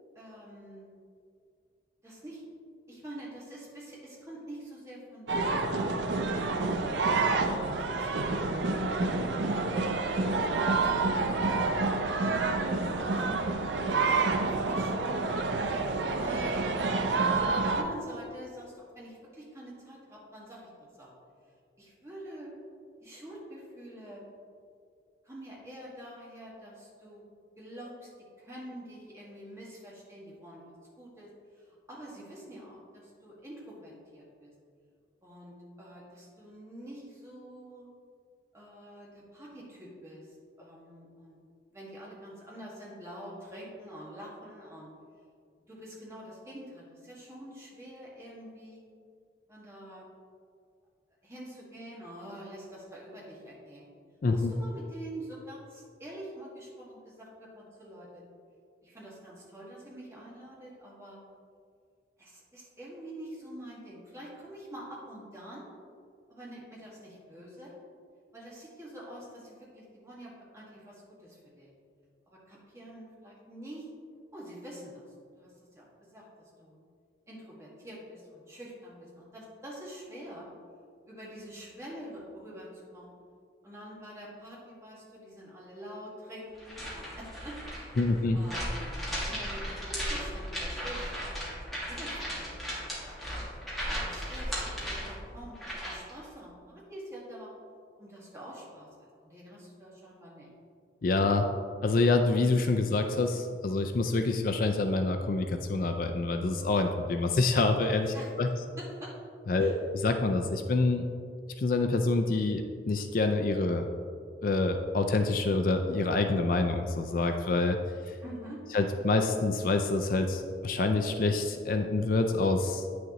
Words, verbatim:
ähm, das nicht, ich meine, das ist bisschen, es kommt nicht so sehr von glaubst, die können dich irgendwie missverstehen, die wollen was Gutes, aber sie wissen ja auch, dass du introvertiert bist und äh, dass du nicht so äh, der Partytyp bist. Ähm, und wenn die alle ganz anders sind, laut trinken und lachen und du bist genau das Gegenteil. Das ist ja schon schwer irgendwie dann da hinzugehen, oh, lässt das mal über dich ergehen. Hast du mal Mhm. mit denen so ganz ehrlich mal gesprochen und gesagt, hört mal zu, Leute, ich finde das ganz toll, dass ihr mich einladet, aber es ist irgendwie nicht so mein Ding. Vielleicht komme ich mal ab und dann, aber nehmt mir das nicht böse, weil das sieht ja so aus, dass sie wirklich, die wollen ja eigentlich was Gutes für dich, aber kapieren vielleicht nicht. Oh, sie wissen das. Du hast es ja auch gesagt, dass du introvertiert bist und schüchtern bist. Und das, das ist schwer, über diese Schwelle rüberzukommen. Und dann bei der Party, weißt du, die sind alle laut, trinken. Mhm. Dass du auch Spaß hast. Und den hast du da scheinbar nicht. Ja, also ja, wie du schon gesagt hast, also ich muss wirklich wahrscheinlich an meiner Kommunikation arbeiten, weil das ist auch ein Problem, was ich habe, ehrlich gesagt. Weil, wie sagt man das? Ich bin ich bin so eine Person, die nicht gerne ihre, äh, authentische oder ihre eigene Meinung so sagt, weil Mhm. ich halt meistens weiß, dass es halt wahrscheinlich schlecht enden wird aus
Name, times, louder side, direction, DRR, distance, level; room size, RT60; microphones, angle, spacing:
voice 1, 0.1-0.9 2.0-2.4 2.9-6.2 6.7-10.0 10.5-12.1 12.5-13.2 13.7-17.1 17.4-20.7 21.0-21.1 21.8-22.5 23.0-24.2 25.2-27.2 27.6-28.1 28.4-31.3 31.6-34.5 35.2-37.9 38.5-41.4 41.7-44.9 45.7-48.8 49.5-50.1 51.2-53.9 54.3-58.2 58.8-61.2 62.2-65.7 66.3-67.7 68.3-71.7 72.3-73.9 74.3-75.0 75.3-75.9 76.1-76.8 77.3-80.5 81.1-83.1 83.6-88.0 88.3-93.1 93.9-97.5 98.0-100.5 108.1-108.3 108.8-109.2 109.6-109.7 118.2-118.6, right 1 dB, 15° right, -5 dB, 1.6 m, -46 dB
sound 1, 5.3-17.8, right 3 dB, 90° right, 0.6 m, -28 dB
voice 2, 54.2-54.5 88.0-88.4 101.0-101.5 101.8-108.5 109.5-111.0 111.6-113.9 114.4-117.8 118.1-118.2 118.7-122.8, left 3 dB, 50° left, 6 dB, 0.4 m, -27 dB
sound 2, 86.6-96.1, equal, ahead, 1.7 m, -36 dB
9.3 x 6.4 x 2.9 m, 2.2 s
head